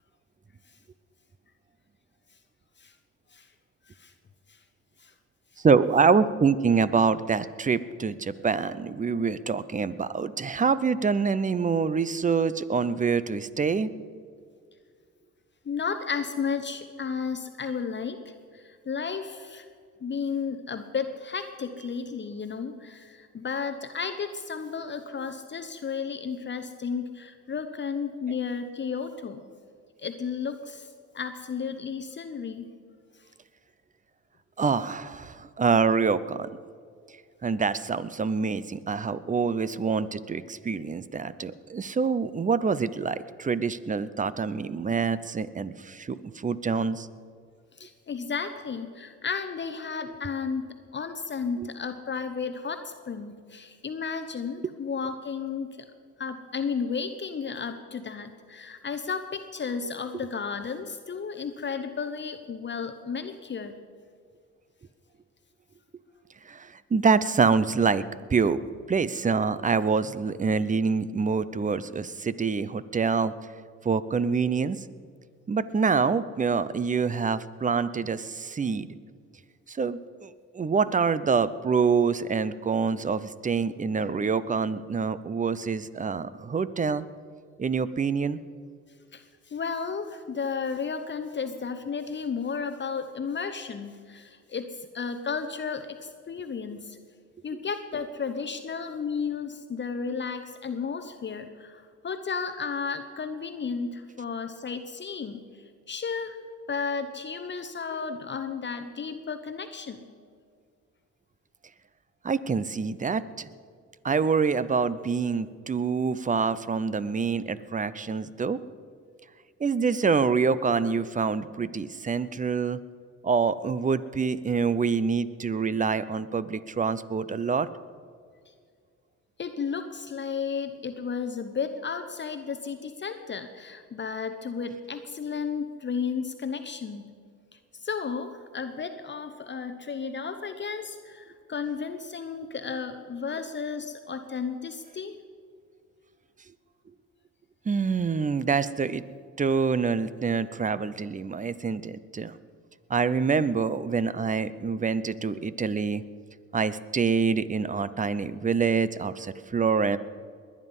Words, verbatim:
So I was thinking about that trip to Japan we were talking about. Have you done any more research on where to stay? Not as much as I would like. Life been a bit hectic lately, you know. But I did stumble across this really interesting ryokan near Kyoto. It looks absolutely scenery. Ah, uh, Ryokan. And that sounds amazing. I have always wanted to experience that. So, what was it like? Traditional tatami mats and fu- futons? Exactly. And they had an onsen, a private hot spring. Imagine walking up, I mean, waking up to that. I saw pictures of the gardens too, incredibly well manicured. That sounds like pure place. Uh, I was uh, leaning more towards a city hotel for convenience, but now uh, you have planted a seed. So, what are the pros and cons of staying in a ryokan uh, versus a hotel, in your opinion? Well, the Ryokant is definitely more about immersion. It's a cultural experience. You get the traditional meals, the relaxed atmosphere. Hotels are convenient for sightseeing, sure, but you miss out on that deeper connection. I can see that. I worry about being too far from the main attractions though. Is this a ryokan you found pretty central, or would be, uh, we need to rely on public transport a lot? It looks like it was a bit outside the city center, but with excellent trains connection. So, a bit of a trade off, I guess, convincing uh, versus authenticity. Hmm, that's the eternal uh, travel dilemma, isn't it? I remember when I went to Italy, I stayed in a tiny village outside Florence.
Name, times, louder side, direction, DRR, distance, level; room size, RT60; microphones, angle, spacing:
voice 1, 5.6-13.9 34.6-36.5 37.4-47.1 51.6-51.7 66.5-68.0 68.3-68.6 68.9-73.3 73.8-74.8 75.5-79.0 79.7-87.0 87.6-88.4 112.2-113.5 114.0-118.6 119.6-122.8 123.2-127.7 147.7-149.0 149.4-152.3 152.9-156.0 156.5-160.0, right 5 dB, 25° right, 16 dB, 0.7 m, -26 dB
voice 2, 15.7-18.2 18.5-19.6 20.0-29.4 30.0-30.9 31.1-32.7 47.8-50.6 50.9-55.7 56.2-63.7 89.1-97.0 97.4-105.4 105.9-106.4 106.7-110.0 129.4-137.0 137.8-145.1, left 5 dB, 35° left, 8 dB, 0.9 m, -33 dB
21.0 x 9.9 x 5.5 m, 2.2 s
cardioid pair, 90°, 30 cm